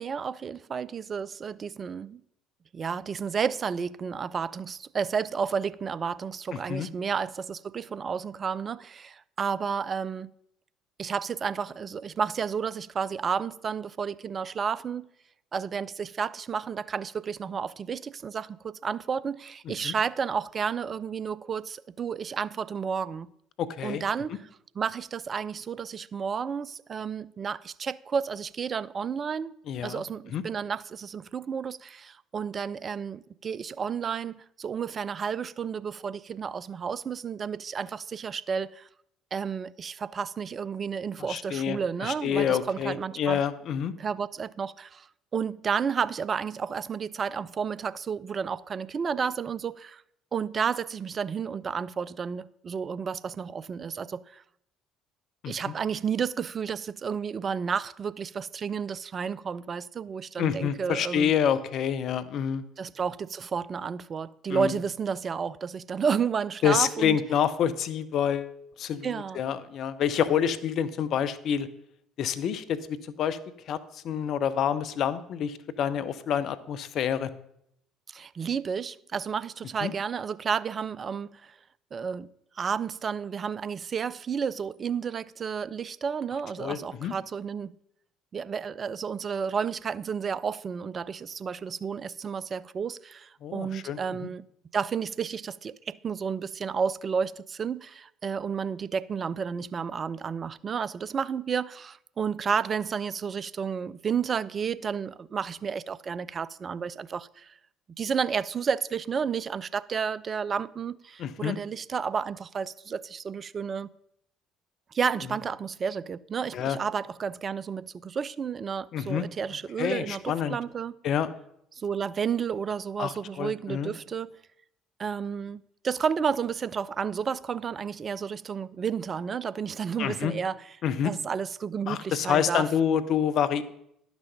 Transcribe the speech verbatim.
Ja, auf jeden Fall dieses äh, diesen ja, diesen selbst erlegten Erwartungs äh, selbst auferlegten Erwartungsdruck eigentlich Mhm. mehr, als dass es wirklich von außen kam, ne? Aber, ähm, ich habe es jetzt einfach also, ich mache es ja so, dass ich quasi abends dann, bevor die Kinder schlafen also, während die sich fertigmachen, da kann ich wirklich noch mal auf die wichtigsten Sachen kurz antworten. Ich Mhm. schreibe dann auch gerne irgendwie nur kurz: „Du, ich antworte morgen.“ Und Okay. dann Mhm. mache ich das eigentlich so, dass ich morgens, ähm na, ich checke kurz also, ich gehe dann online, also, Ja. aus'm ich bin Mhm. dann nachts ist es im Flugmodus und dann, ähm, gehe ich online so ungefähr 'ne halbe Stunde, bevor die Kinder aus'm Haus müssen, damit ich einfach sicherstelle, ähm, ich verpasse nicht irgendwie 'ne Info aus der Verstehe, Schule, ne? Weil verstehe, das kommt halt okay. manchmal Ja, mhm. per WhatsApp noch. Und dann habe ich aber eigentlich auch erst mal die Zeit am Vormittag so, wo dann auch keine Kinder da sind und so. Und da setze ich mich dann hin und beantworte dann so irgendwas, was noch offen ist. Also ich habe Mhm. eigentlich nie das Gefühl, dass jetzt irgendwie über Nacht wirklich was Dringendes reinkommt, weißt du, wo ich dann Mhm. denke, ähm Verstehe, okay, ja. Mhm. das braucht jetzt sofort 'ne Antwort. Die Leute Mhm. wissen das ja auch, dass ich dann irgendwann Das schlafe und klingt nachvollziehbar, absolut, Ja. ja, ja. Welche Rolle spielt denn zum Beispiel das Licht jetzt, wie zum Beispiel Kerzen oder warmes Lampenlicht für deine Offline-Atmosphäre? Liebe ich, also, mache ich total Mhm. gerne. Also, klar, wir haben, ähm, äh, abends dann wir haben eigentlich sehr viele so indirekte Lichter, Ach ne? Also also, toll, auch grad mhm. so in den wir wir äh, also, unsere Räumlichkeiten sind sehr offen und dadurch ist zum Beispiel das Wohn-Esszimmer sehr groß. Oh, Und, schön, mhm. ähm, da finde ich's wichtig, dass die Ecken so 'n bisschen ausgeleuchtet sind, äh, und man die Deckenlampe dann nicht mehr am Abend anmacht, ne? Also, das machen wir. Und grad wenn's dann jetzt so Richtung Winter geht, dann mache ich mir echt auch gerne Kerzen an, weil ich's einfach die sind dann eher zusätzlich, ne, nicht anstatt der der Lampen oder der Mhm. Lichter, aber einfach, weil's zusätzlich so 'ne schöne, ja, Mhm. entspannte Atmosphäre gibt, ne? Ich ich Ja. arbeite auch ganz gerne so mit so Gerüchen in 'ner so Mhm. ätherische Öle Okay, in 'ner spannend. Duftlampe, Ja. so Lavendel oder so was, Ach so toll, beruhigende mhm. Düfte. Ähm, das kommt immer so 'n bisschen drauf an. So was kommt dann eigentlich eher so Richtung Winter, ne? Da bin ich dann so 'n bisschen Mhm. eher, dass es Mhm. alles so Ach, gemütlich das sein heißt dann, darf. du du vari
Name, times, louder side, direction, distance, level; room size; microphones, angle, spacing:
voice 1, 0.0-2.2 2.7-10.3 11.0-15.1 15.5-23.3 23.8-24.4 24.8-29.5 29.8-38.9 39.3-43.4 44.0-45.1 45.3-50.0 50.3-54.4 55.5-61.3 62.8-67.2 69.0-69.4 78.1-81.6 81.9-87.7 88.3-94.5 94.7-107.5 108.0-113.9 114.9-120.9 121.7-124.3 125.0-130.7 131.0-132.7, right 6 dB, 40° right, 0.4 m, -31 dB
voice 2, 6.5-6.9 19.7-19.9 23.6-24.0 29.7-30.0 30.3-30.4 41.3-43.9 55.4-55.5 60.4-62.6 64.5-64.7 66.6-68.5 68.8-71.7 72.2-73.4 73.7-77.3 79.8-79.9 86.6-87.1 93.4-94.3 111.2-111.6 116.5-116.8 118.9-119.2 119.8-120.6 121.0-121.3 123.0-123.9 130.0-130.3 130.8-131.1 131.9-133.6, left 8 dB, 55° left, 0.6 m, -28 dB
11.0 x 6.1 x 5.3 m
figure-of-eight pair, 55°, 0 cm